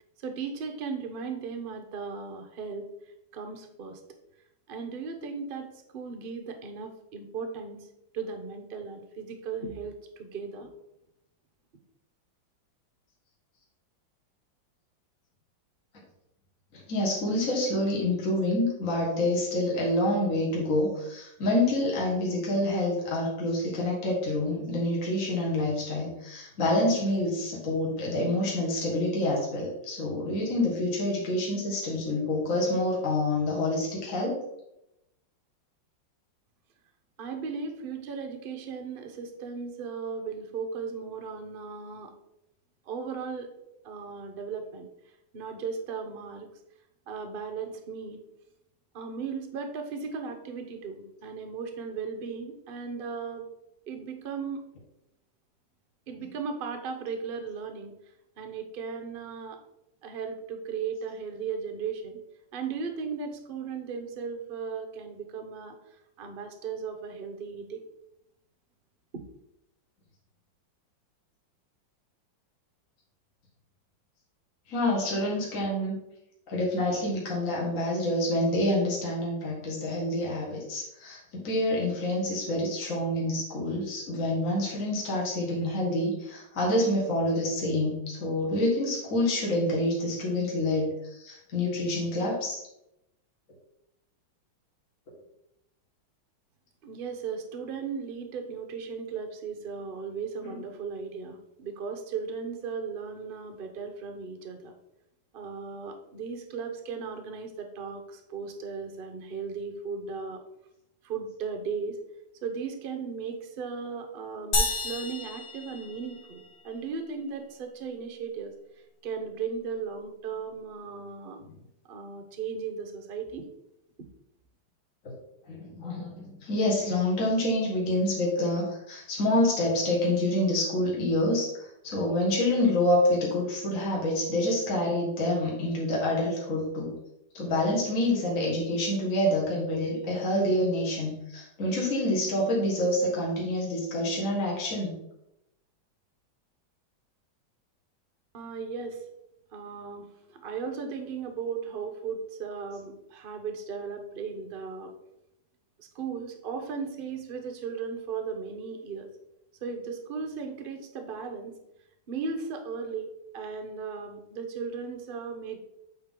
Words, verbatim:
So teacher can remind them that the health comes first. And do you think that school give the enough importance to the mental and physical health together? Yeah, schools are slowly improving, but there is still a long way to go. Mental and physical health are closely connected through the nutrition and lifestyle. Balanced meals support the emotional stability as well. So, do you think the future education systems will focus more on the holistic health? I believe future education systems uh, will focus more on uh, overall uh, development, not just the marks, uh, balanced meal, uh, meals, but uh, physical activity too, and emotional well-being, and uh, it become it become a part of regular learning, and it can uh, help to create a healthier generation. And do you think that students themselves uh, can become uh, ambassadors of a healthy eating? Yeah, students can definitely become the ambassadors when they understand and practice the healthy habits. The peer influence is very strong in the schools. When one student starts eating healthy, others may follow the same. So, do you think schools should encourage the student led nutrition clubs? Yes, a student lead nutrition clubs is uh, always a wonderful idea because children uh, learn uh, better from each other. Uh, these clubs can organize the talks, posters, and healthy food uh, food uh, days. So these can makes uh, uh, makes learning active and meaningful. And do you think that such a initiatives can bring the long term uh, uh, change in the society? Yes, long term change begins with the small steps taken during the school years. So, when children grow up with good food habits, they just carry them into the adulthood too. So, balanced meals and education together can build a healthier nation. Don't you feel this topic deserves a continuous discussion and action? Uh, yes, uh, I also thinking about how foods um, habits developed in the schools often stays with the children for the many years. So if the schools encourage the balance, meals early, and um, the children uh, may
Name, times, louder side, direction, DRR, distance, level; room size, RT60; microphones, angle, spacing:
voice 1, 0.2-2.8 3.3-4.0 4.7-7.9 8.1-10.7 37.2-42.1 42.9-43.5 43.8-44.9 45.3-46.5 47.1-48.2 48.9-53.4 53.9-54.6 56.1-57.9 58.4-59.6 60.0-62.2 62.5-65.8 66.2-67.8 69.1-69.2 96.8-104.7 105.3-110.4 111.0-112.0 112.4-118.5 119.0-121.4 121.8-123.5 148.3-149.0 149.5-154.9 155.8-159.1 159.6-161.5 162.1-165.6, right 5 dB, 55° right, 5 dB, 0.6 m, -36 dB
voice 2, 16.7-34.4 74.7-76.0 76.5-92.6 100.5-100.6 121.4-121.5 125.5-136.9 137.3-145.0, left 1 dB, 45° left, -4 dB, 1.9 m, -27 dB
sound 1, 114.5-116.5, left 2 dB, 85° left, 2.2 m, -30 dB
7.8 x 4.2 x 3.7 m, 0.84 s
omnidirectional pair, 2.2 m